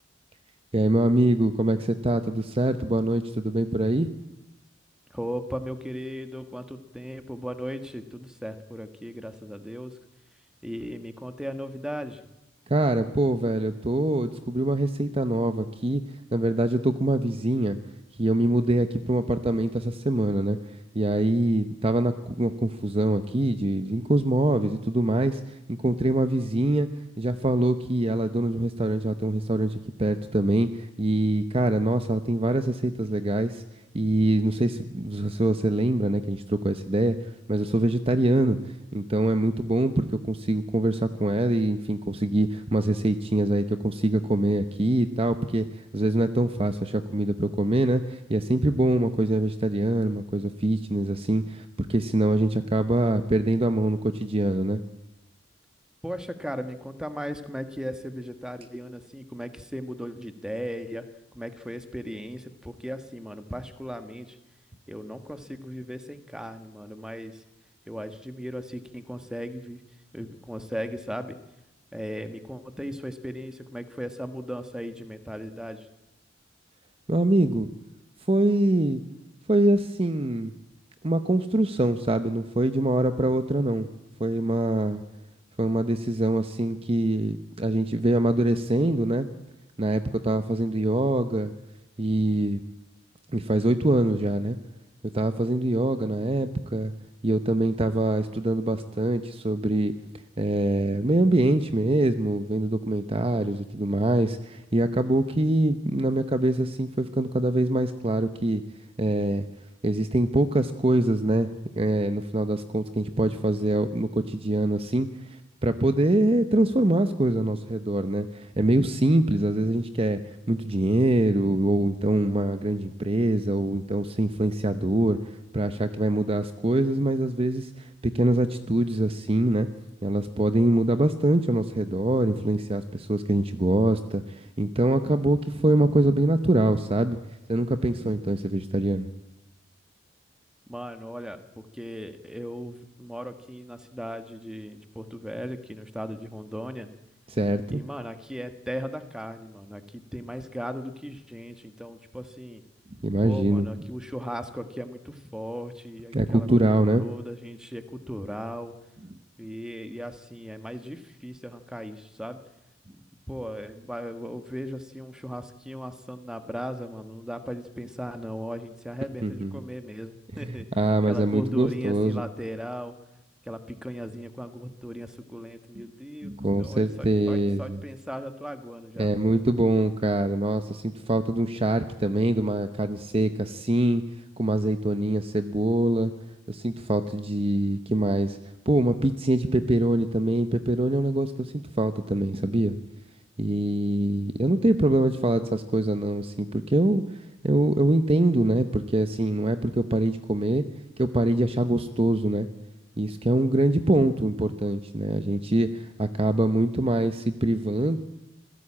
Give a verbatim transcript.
E aí, meu amigo, como é que você tá? Tudo certo? Boa noite, tudo bem por aí? Opa, meu querido, quanto tempo, boa noite, tudo certo por aqui, graças a Deus. E me contei a novidade. Cara, pô, velho, eu tô, descobri uma receita nova aqui. Na verdade, eu tô com uma vizinha que eu me mudei aqui para um apartamento essa semana, né? E aí tava na, uma confusão aqui de vir com os móveis e tudo mais. Encontrei uma vizinha, já falou que ela é dona de um restaurante, ela tem um restaurante aqui perto também. E, cara, nossa, ela tem várias receitas legais. E não sei se, se você lembra, né, que a gente trocou essa ideia, mas eu sou vegetariano. Então é muito bom porque eu consigo conversar com ela e, enfim, conseguir umas receitinhas aí que eu consiga comer aqui e tal, porque às vezes não é tão fácil achar comida para eu comer, né? E é sempre bom uma coisa vegetariana, uma coisa fitness, assim, porque senão a gente acaba perdendo a mão no cotidiano, né? Poxa, cara, me conta mais como é que é ser vegetariano assim, como é que você mudou de ideia, como é que foi a experiência, porque assim, mano, particularmente, eu não consigo viver sem carne, mano, mas eu admiro assim quem consegue, vi- consegue, sabe? É, me conta aí sua experiência, como é que foi essa mudança aí de mentalidade? Meu amigo, foi foi assim, uma construção, sabe? Não foi de uma hora para outra, não. Foi uma foi uma decisão assim que a gente veio amadurecendo, né? Na época eu estava fazendo yoga e, e faz oito anos já, né? Eu estava fazendo yoga na época e eu também estava estudando bastante sobre eh, meio ambiente mesmo, vendo documentários e tudo mais. E acabou que na minha cabeça assim foi ficando cada vez mais claro que eh, existem poucas coisas, né, eh, no final das contas que a gente pode fazer ao- no cotidiano assim para poder transformar as coisas ao nosso redor, né? É meio simples, às vezes a gente quer muito dinheiro ou então uma grande empresa ou então ser influenciador para achar que vai mudar as coisas, mas às vezes pequenas atitudes assim, né? Elas podem mudar bastante ao nosso redor, influenciar as pessoas que a gente gosta. Então acabou que foi uma coisa bem natural, sabe? Você nunca pensou então em ser vegetariano? Mano, olha, porque eu moro aqui na cidade de, de Porto Velho, aqui no estado de Rondônia, Certo? e, mano, aqui é terra da carne, mano. Aqui tem mais gado do que gente. Então, tipo assim, pô, Imagino. mano, aqui o churrasco aqui é muito forte, e É aquela cultural, coisa né? toda, a gente é cultural. E, e assim, é mais difícil arrancar isso, sabe? Pô, é, vai- eu eu vejo assim um churrasquinho assando na brasa, mano, não dá pra dispensar não, ó, a gente se arrebenta de comer mesmo. Ah, mas Aquela é muito gordurinha assim gostoso. lateral, aquela picanhazinha com a gordurinha suculenta, meu Deus do Com céu, olha, só de, só de, só certeza. de pensar já tô aguando já. É muito bom, cara. Nossa, eu sinto falta de um charque também, de uma carne seca assim, com uma azeitoninha, cebola. Eu sinto falta de, que mais? Pô, uma pizzinha de pepperoni também. Pepperoni é um negócio que eu sinto falta também, sabia? E eu não tenho problema de falar dessas coisas não, assim, porque eu, eu, eu entendo, né? Porque assim, não é porque eu parei de comer que eu parei de achar gostoso, né? Isso que é um grande ponto importante, né? A gente acaba muito mais se privando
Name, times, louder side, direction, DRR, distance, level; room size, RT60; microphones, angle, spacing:
voice 1, 0.7-4.1 12.7-16.0 16.3-17.8 18.2-20.6 20.9-26.9 27.2-33.6 33.9-38.6 38.9-45.7 45.9-54.8 77.1-77.7 78.3-79.0 79.5-80.5 81.0-83.9 84.2-85.0 85.6-89.3 89.8-91.5 92.0-92.6 93.3-94.6 95.1-96.9 97.2-99.9 100.4-108.6 109.0-109.4 109.8-111.5 111.8-115.1 115.6-120.2 120.5-129.7 130.0-137.2 137.5-139.1 147.3-147.8 153.0-153.7 156.1-157.0 169.2-169.6 170.4-172.2 176.2-177.8 179.0-184.0 184.4-186.1 186.5-188.4 188.7-192.8 193.4-197.2 197.4-200.6 201.0-202.5 203.0-208.0, right 1 dB, 30° right, 10 dB, 0.9 m, -24 dB
voice 2, 5.1-10.0 10.6-12.2 56.0-61.0 61.3-64.4 64.9-67.4 67.8-69.8 70.1-71.4 71.9-75.9 140.7-146.9 147.7-152.6 153.2-158.7 159.4-162.4 163.3-170.7 171.1-172.9 173.4-179.1, equal, 5° right, 8 dB, 1.5 m, -37 dB
26.5 x 16.5 x 8.7 m, 0.92 s
head